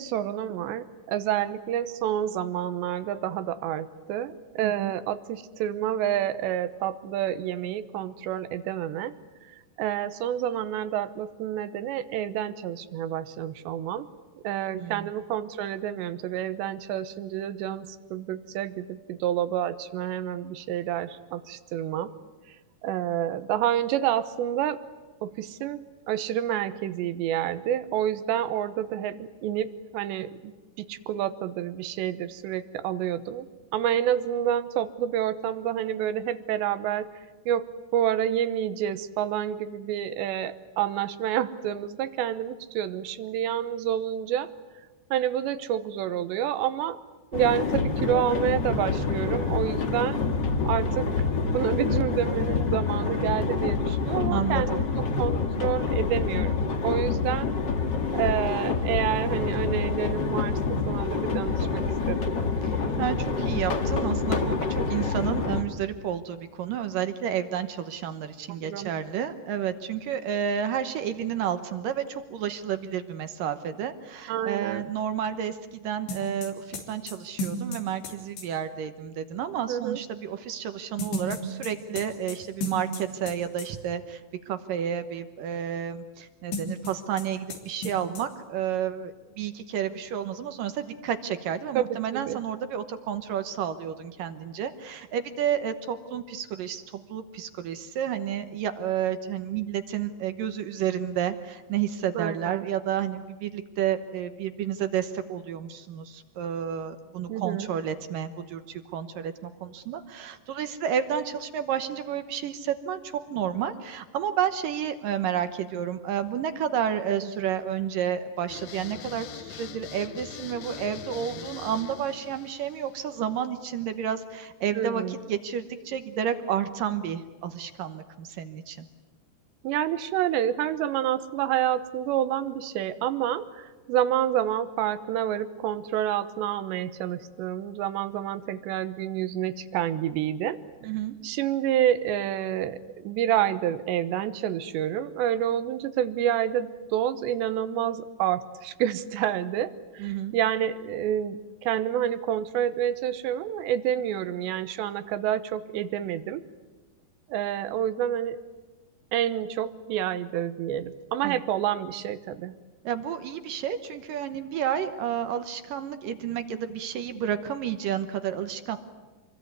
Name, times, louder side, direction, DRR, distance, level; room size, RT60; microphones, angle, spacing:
voice 1, 0.0-9.1 9.5-14.1 14.4-22.1 22.8-24.8 25.2-30.5 30.8-33.5 33.7-37.1 37.5-37.6 37.9-44.5 45.1-47.0 47.3-50.2 50.7-51.1 51.4-54.8 55.2-57.6 58.1-62.4 68.6-68.9 74.3-74.8 79.7-80.0 91.8-92.4 102.1-102.7 107.3-107.7 117.4-117.5 124.7-125.2 129.6-140.6 141.2-142.8 143.0-156.4 157.3-158.4 159.1-162.6, right 11 dB, 85° right, 13 dB, 3.3 m, -28 dB
voice 2, 4.6-4.9 14.7-15.1 54.3-54.6 62.6-84.2 84.5-96.8 97.1-128.9 140.8-141.2 150.0-150.3 161.2-161.4 162.8-168.8, right 9 dB, 70° right, 10 dB, 2.2 m, -31 dB
sound 1, 47.3-65.6, left 4 dB, 50° left, 1.3 m, -27 dB
sound 2, 76.1-78.5 81.0-83.3 83.6-83.7 86.5-87.2 87.5-87.6 87.8-88.2, equal, 85° left, 5.6 m, -33 dB
sound 3, 118.5-123.4, left 9 dB, 70° left, 2.6 m, -42 dB
27.5 x 22.5 x 9.5 m, 1.2 s
omnidirectional pair, 5.0 m